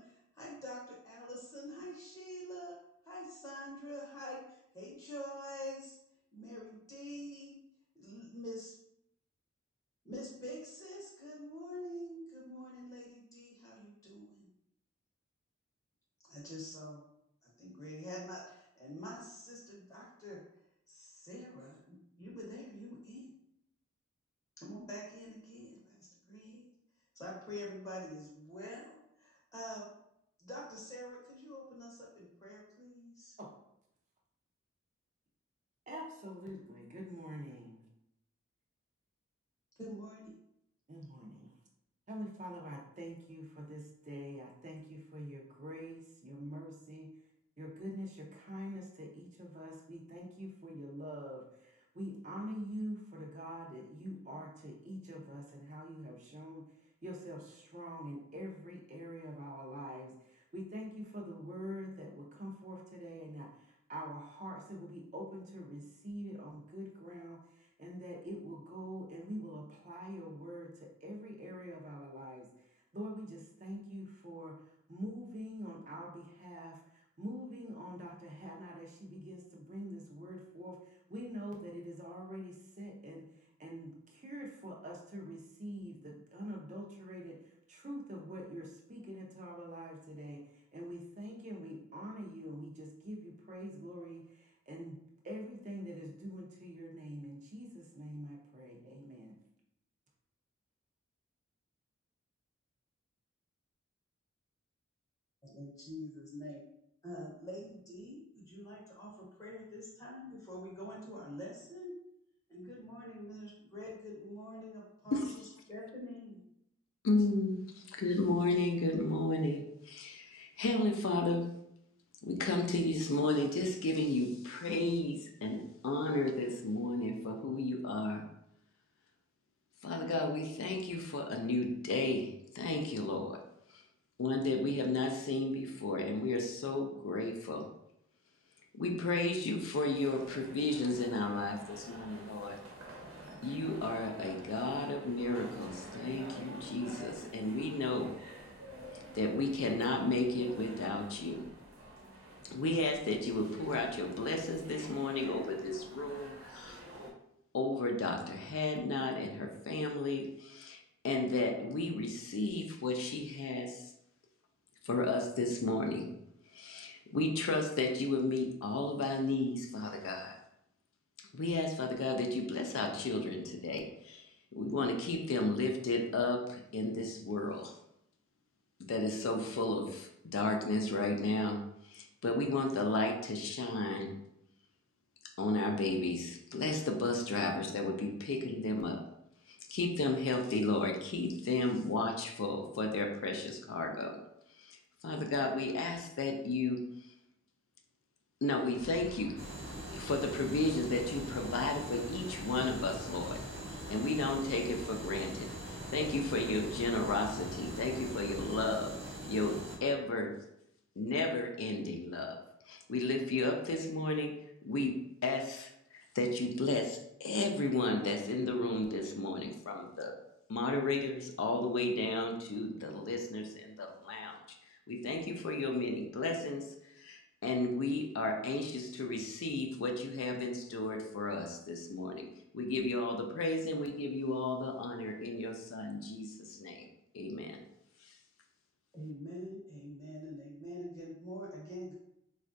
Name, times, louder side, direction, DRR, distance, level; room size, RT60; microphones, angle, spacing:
voice 1, 0.0-2.8 3.0-6.0 6.3-7.6 7.9-8.7 10.0-14.5 16.3-17.0 17.4-20.4 20.9-23.3 24.6-26.7 27.2-29.9 30.4-33.3 39.8-40.4 105.4-106.6 107.0-111.9 112.5-116.4 238.9-242.0, equal, 15° left, -5 dB, 0.7 m, -46 dB
voice 2, 35.9-37.8 40.9-41.5 42.1-47.1 47.6-56.7 57.0-74.6 74.9-87.4 87.7-95.0 95.2-99.4, equal, 35° right, 0 dB, 0.6 m, -45 dB
voice 3, 117.0-117.6 117.9-121.5 122.2-128.2 129.8-133.4 134.2-137.7 138.7-142.6 143.4-148.1 149.1-151.5 152.4-156.8 157.5-163.9 164.8-166.1 166.5-170.4 171.2-174.2 174.5-177.7 178.8-181.6 181.9-184.1 185.4-189.0 189.7-194.2 194.6-194.8 195.0-196.8 198.4-199.4 199.9-203.4 203.9-208.9 209.3-210.4 211.0-212.4 212.7-214.3 214.6-215.0 215.2-215.7 216.1-220.1 220.5-224.4 224.9-226.7 227.0-232.3 232.5-236.9 237.1-237.6, left 2 dB, 75° left, 4 dB, 0.4 m, -33 dB
sound 1, 139.9-157.1, right 1 dB, 85° right, 1.0 m, -50 dB
sound 2, 198.7-208.7, equal, 55° left, 0.9 m, -49 dB
sound 3, 199.4-209.8, right 1 dB, 60° right, 1.0 m, -43 dB
4.3 x 2.4 x 2.5 m, 0.77 s
head